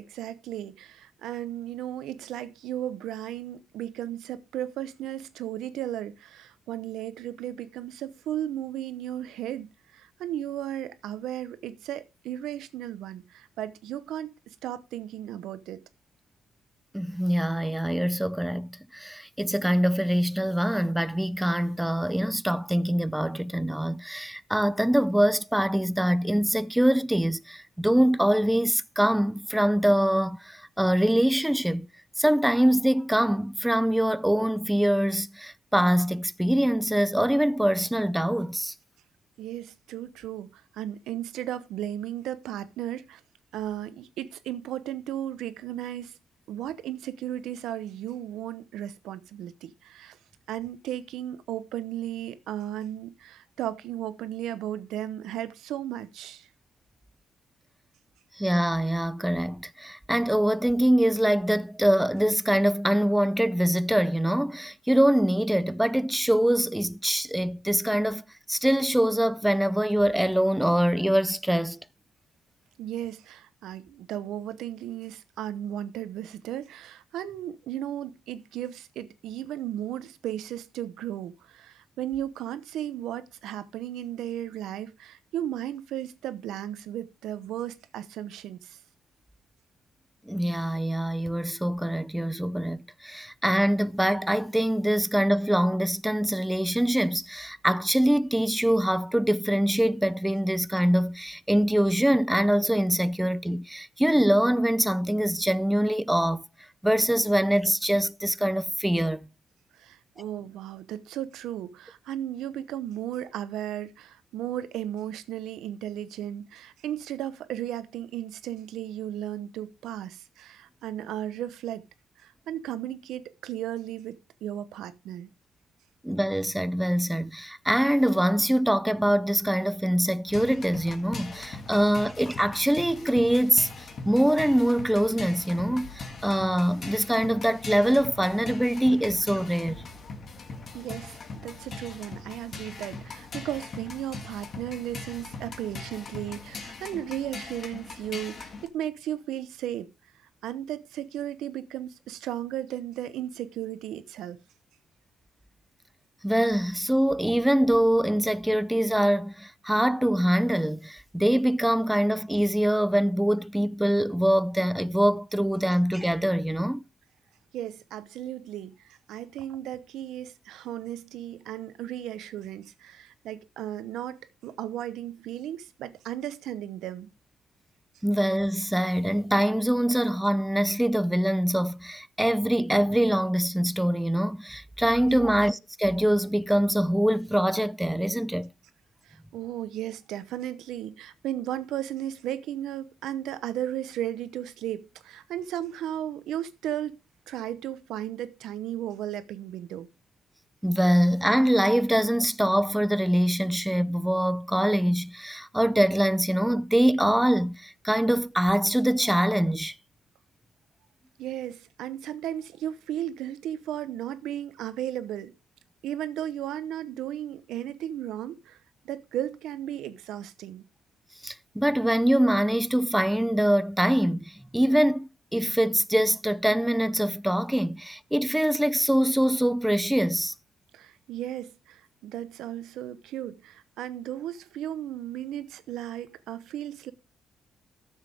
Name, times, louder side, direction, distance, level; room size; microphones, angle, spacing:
voice 1, 0.0-15.8 39.4-43.2 43.5-46.2 46.5-50.2 50.5-56.5 72.8-88.8 109.8-121.8 122.2-125.3 140.7-149.9 150.4-154.4 167.5-177.1 185.1-185.3 189.0-197.0 197.3-199.9 211.2-215.3 215.8-218.6 218.8-220.6 230.7-236.9, right 11 dB, 85° right, 0.8 m, -35 dB
voice 2, 16.9-31.9 32.2-38.7 58.3-71.8 90.3-106.4 106.8-109.3 126.0-139.9 156.2-166.8 178.0-188.5 200.6-209.7 221.2-230.3, equal, 5° right, 0.4 m, -24 dB
sound 1, 130.3-148.7, left 3 dB, 45° left, 1.7 m, -41 dB
13.0 x 7.2 x 3.5 m
cardioid pair, 90°, 0 cm